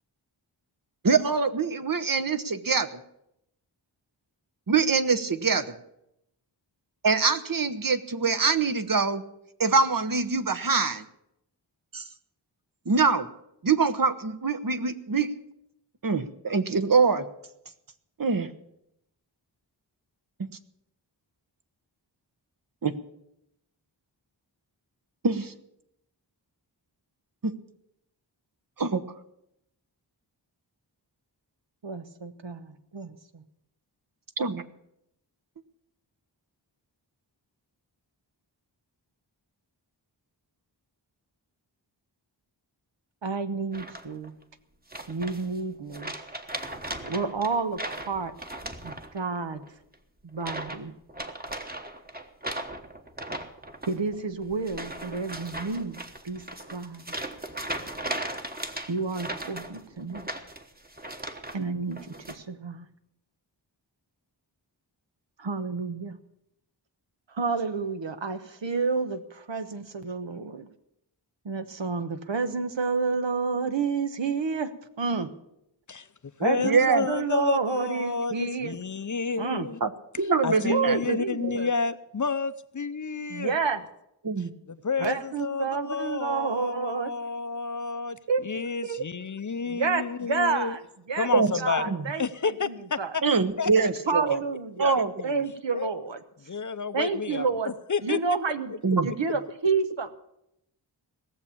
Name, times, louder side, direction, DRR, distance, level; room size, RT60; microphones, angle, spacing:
voice 1, 1.0-3.0 4.7-5.7 7.0-9.2 9.6-11.0 11.9-12.1 12.9-13.3 13.6-15.3 16.0-17.2 18.2-18.5 20.4-20.5 22.8-22.9 25.2-25.5 27.4-27.5 28.8-29.0 34.4-34.6 76.6-77.0 79.8-79.9 80.2-81.6 84.2-84.5 91.3-91.5 91.9-92.0 93.2-94.4 94.8-95.3 98.8-99.1, right 4 dB, 50° right, 11 dB, 1.0 m, -24 dB
voice 2, 31.8-33.4 43.2-44.3 45.1-46.1 47.1-48.3 48.8-49.6 50.2-50.9 53.9-56.4 56.7-57.0 58.9-60.3 61.5-62.9 65.4-66.2 67.3-70.7 71.4-75.3 76.4-78.8 79.4-79.7 80.7-81.7 83.3-83.8 85.0-87.1 88.3-88.4 88.8-89.0 89.6-90.8 91.1-91.3 91.6-92.3 92.6-93.1 94.1-95.0 95.2-96.2 96.9-97.7 98.0-98.7 99.0-100.1, right 4 dB, 75° right, 9 dB, 1.1 m, -29 dB
sound 1, 43.7-44.3 44.9-45.6 45.9-49.4 49.6-49.9 50.4-50.8 51.1-61.6 61.9-62.4, right 1 dB, 20° right, 1.2 m, -37 dB
voice 3, 76.4-79.8 80.1-83.5 84.4-90.8 91.2-91.9 92.2-93.2 93.6-93.7 95.7-95.9 96.5-98.2, left 5 dB, 40° left, 13 dB, 0.6 m, -30 dB
17.5 x 7.3 x 8.4 m, 0.80 s
wide cardioid pair, 75°, 45 cm